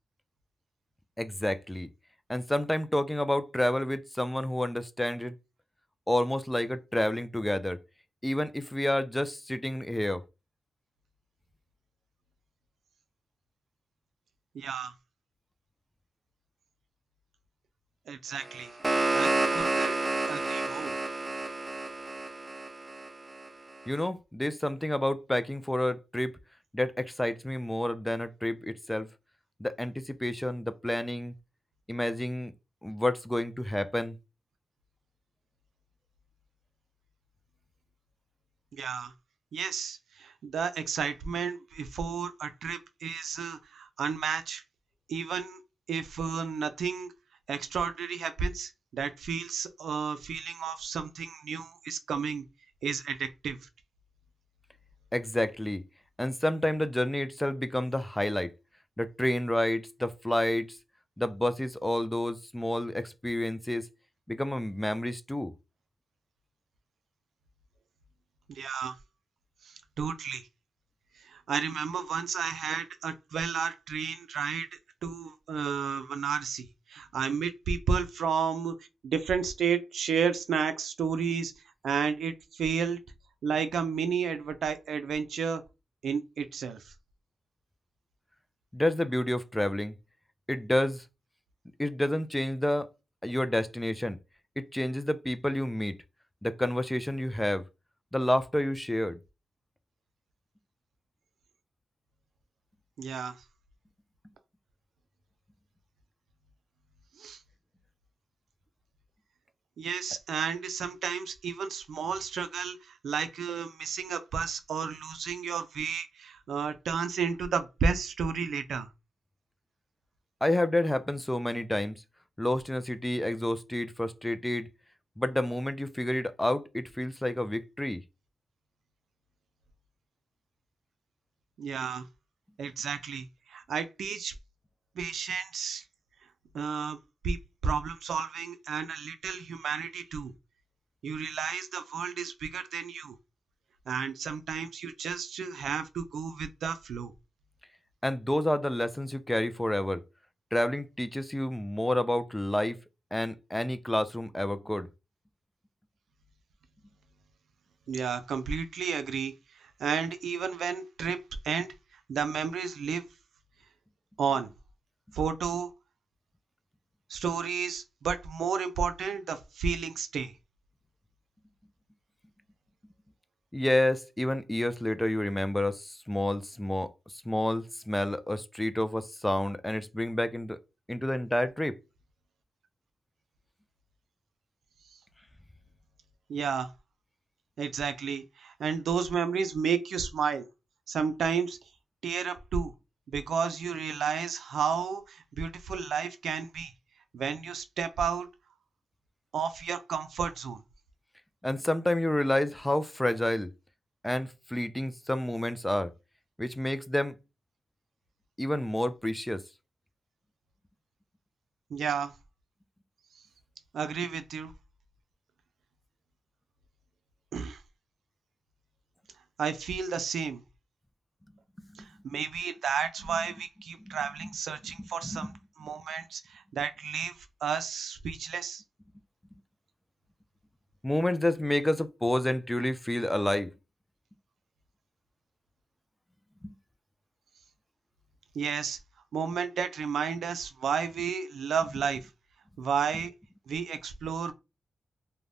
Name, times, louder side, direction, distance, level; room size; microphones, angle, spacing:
voice 1, 1.2-1.9 2.3-5.3 6.1-7.8 8.2-10.2 23.9-26.4 26.7-29.1 29.6-31.3 31.9-32.5 32.8-34.2 55.1-55.8 56.2-58.5 59.0-60.8 61.2-63.9 64.3-65.5 88.7-89.9 90.5-91.0 91.8-92.9 93.2-94.2 94.6-95.9 96.4-97.6 98.1-99.2 120.4-122.0 122.4-124.7 125.2-128.0 148.0-150.0 150.5-152.8 153.1-154.9 173.5-176.9 177.3-180.6 180.9-181.8 201.4-203.5 204.0-205.9 206.4-207.1 208.4-209.4 223.8-224.3 224.8-225.3 230.8-233.5 236.4-236.5, left 1 dB, 10° left, 0.3 m, -29 dB
voice 2, 14.5-14.9 18.1-18.7 19.1-21.0 38.8-39.1 39.5-44.6 45.1-45.6 45.9-47.1 47.5-52.4 52.8-53.6 68.5-68.9 70.0-70.4 71.3-74.7 75.0-78.7 79.0-81.5 81.8-83.0 83.4-85.6 86.0-86.8 103.0-103.4 107.2-107.4 109.8-112.8 113.0-118.9 131.6-132.0 132.6-133.3 133.5-134.3 135.0-135.8 136.5-137.0 137.2-140.3 141.0-143.1 143.9-147.1 157.9-159.3 159.8-161.2 161.4-161.7 162.1-163.0 164.2-164.5 165.1-165.7 167.1-170.3 186.3-186.7 187.6-190.4 190.9-191.6 192.0-192.7 193.1-196.7 197.1-198.3 199.3-200.6 211.7-212.1 213.7-214.5 217.3-217.6 219.4-220.4 222.0-225.3 225.6-227.1 227.4-228.6 238.4-238.8 239.1-242.1 242.6-243.1 243.5-244.3, right 6 dB, 90° right, 0.4 m, -32 dB
sound 1, 18.4-23.5, right 2 dB, 25° right, 0.6 m, -30 dB
2.5 x 2.2 x 3.3 m
cardioid pair, 75°, 0 cm